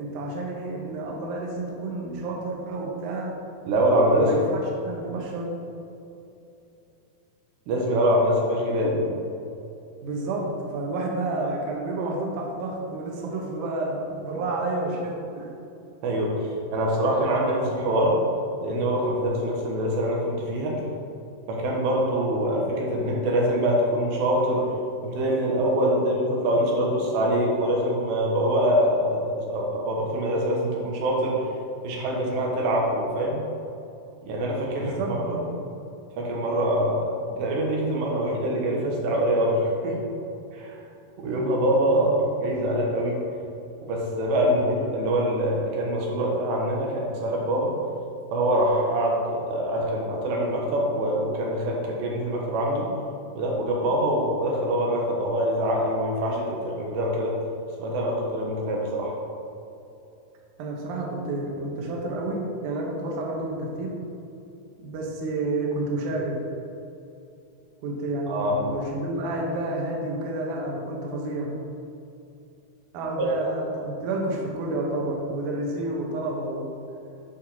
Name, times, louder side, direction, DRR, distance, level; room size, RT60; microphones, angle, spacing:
voice 1, 0.0-3.4 4.1-5.6 10.0-15.5 34.8-35.6 41.9-42.2 60.6-64.0 64.8-66.4 67.8-71.6 72.9-76.7, right 2 dB, 65° right, -1 dB, 2.3 m, -30 dB
voice 2, 3.7-4.3 7.7-9.1 16.0-18.2 18.6-20.8 21.5-24.7 25.0-31.3 31.8-33.4 34.3-35.4 36.2-40.0 40.5-40.8 41.2-43.2 43.8-47.7 48.3-52.9 53.3-57.4 57.8-59.1 68.3-68.6 73.2-73.3, equal, 80° right, -2 dB, 3.6 m, -24 dB
9.7 x 5.9 x 4.3 m, 2.7 s
omnidirectional pair, 4.9 m